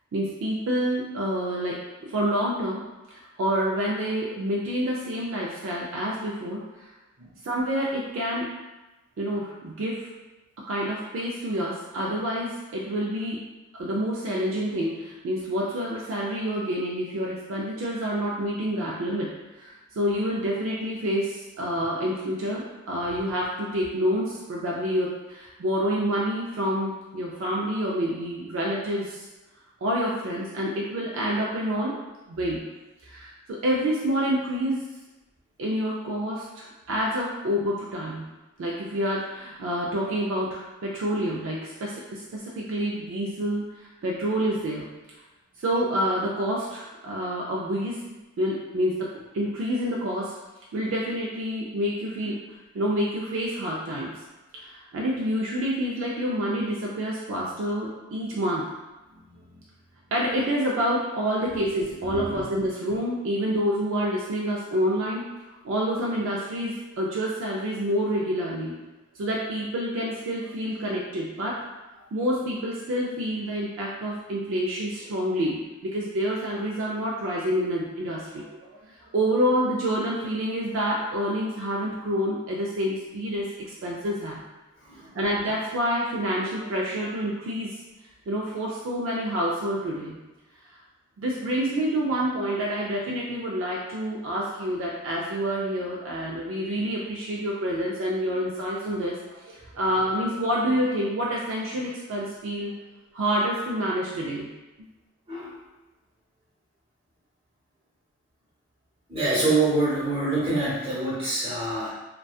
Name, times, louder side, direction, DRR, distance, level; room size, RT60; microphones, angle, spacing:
voice 1, 0.1-2.8 3.1-6.9 7.4-8.5 9.2-10.1 10.7-13.4 13.8-29.3 29.8-32.0 32.3-32.6 33.1-34.8 35.6-38.3 38.6-44.9 45.6-48.0 48.4-50.3 50.7-52.4 52.7-54.2 54.5-58.7 60.1-65.2 65.6-68.8 69.2-71.7 72.1-78.9 79.1-84.5 85.1-87.8 88.3-90.2 91.2-102.7 103.1-104.5, equal, 65° right, -4 dB, 0.3 m, -28 dB
voice 2, 59.2-59.6 62.0-62.4 84.9-85.1 105.3-105.6 109.1-111.9, right 2 dB, 25° right, -9 dB, 1.0 m, -26 dB
2.6 x 2.2 x 2.3 m, 1.1 s
head